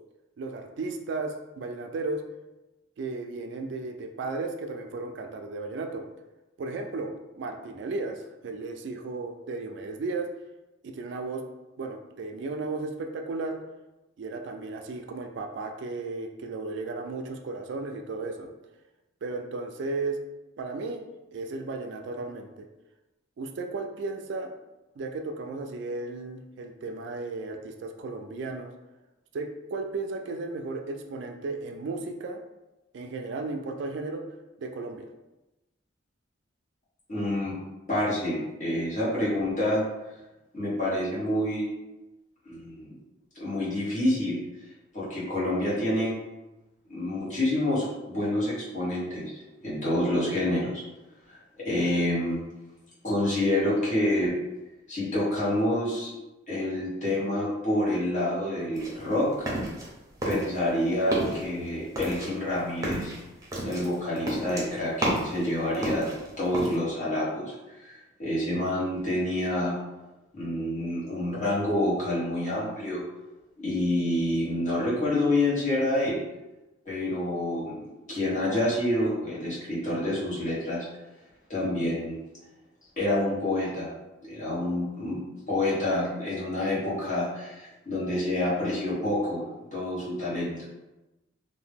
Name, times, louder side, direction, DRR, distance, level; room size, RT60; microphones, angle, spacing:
voice 1, 0.4-2.2 3.0-6.1 6.6-10.3 10.8-11.4 11.8-13.6 14.2-18.5 19.2-20.2 20.6-21.0 21.3-22.7 23.4-24.5 25.0-28.7 29.3-32.4 32.9-34.2 34.6-35.1, right 3 dB, 65° right, 5 dB, 0.3 m, -34 dB
voice 2, 37.1-37.5 37.9-39.8 40.5-41.7 42.4-42.9 43.3-44.4 44.9-46.1 46.9-50.7 51.3-52.4 53.0-54.3 54.9-56.1 56.5-59.5 60.2-63.1 63.6-66.1 66.4-67.5 67.8-69.8 70.3-73.0 73.6-76.2 76.8-77.8 78.1-80.9 81.5-82.2 83.0-83.9 84.2-85.2 85.5-89.4 89.7-90.6, left 1 dB, 40° left, -8 dB, 1.2 m, -27 dB
sound 1, 58.7-59.9 60.2-60.7 61.0-61.4 62.0-65.4 65.7-66.7, right 1 dB, 15° right, 0.6 m, -30 dB
2.7 x 2.1 x 3.4 m, 1.0 s
head